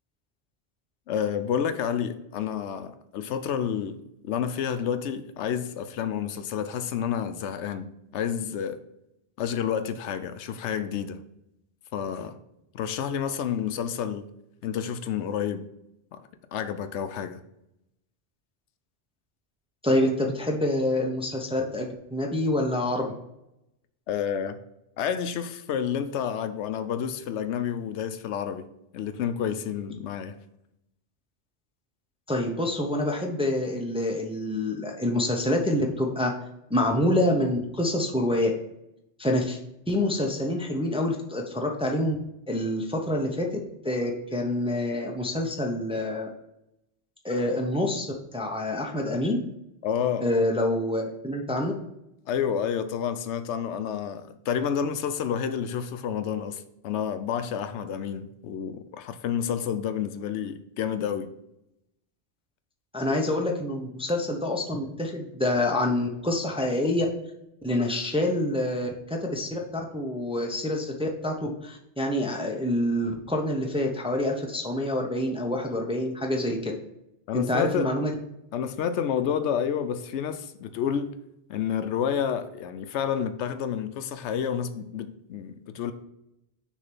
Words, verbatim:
أه بقول لك يا علي، انا الفتره اللي انا فيها دلوقتي عايز افلام او مسلسلات. حاسس ان انا زهقان، عايز آه، اشغل وقتي بحاجه، اشوف حاجه جديده. فرشح لي مثلا مسلسل انت شفته من قريب عجبك او حاجه. طيب انت بتحب المسلسلات اجنبي ولا عربي؟ أه عادي، شوف اللي انت عاجبه. انا بدوس في الاجنبي ودايس في العربي، الاتنين كويسين معايا. طيب بص، هو انا بحب ال- ال- المسلسلات اللي بتبقى معموله من قصص وروايات. فانا في مسلسلين حلوين قوي اتفرجت عليهم الفتره اللي فاتت. آه، كان آه، مسلسل آه، النص بتاع احمد امين. اه، آه، لو سمعت عنه. ايوه ايوه طبعا سمعت عنه. انا تقريبا ده المسلسل الوحيد اللي شفته في رمضان اصلا. انا بعشق احمد امين، وحرفيا المسلسل ده بالنسبه لي جامد قوي. انا عايز اقول لك ان المسلسل ده اصلا متاخد آه، عن قصه حقيقيه لنشال، آه، كتب السيرة بتاعته، السيرة الذاتية بتاعته. يعني القرن اللي فات حوالي ألف وتسعمية وأربعين أو واحد وأربعين، حاجة زي كده. انا أنت سمعت عارف المعلومة دي؟ انا سمعت الموضوع ده، ايوه، بس في ناس بتقول ان الروايه يعني فعلا متاخده من قصه حقيقيه، وناس بت... بتقول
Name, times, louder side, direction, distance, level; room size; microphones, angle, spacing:
voice 1, 1.1-4.0 4.2-8.8 9.4-11.2 11.9-12.4 12.7-14.3 14.6-15.7 16.1-17.4 24.1-24.6 25.0-28.7 28.9-30.4 49.8-50.3 52.3-61.3 77.3-77.9 78.5-81.2 81.5-85.9, left 8 dB, 80° left, 0.9 m, -29 dB
voice 2, 19.8-23.1 32.3-36.3 36.7-38.5 39.2-39.6 39.9-42.2 42.5-43.5 43.8-46.3 47.2-49.4 50.2-51.7 62.9-67.1 67.6-76.7 77.3-78.1, left 1 dB, 5° right, 0.6 m, -27 dB
6.4 x 3.3 x 5.9 m
omnidirectional pair, 1.1 m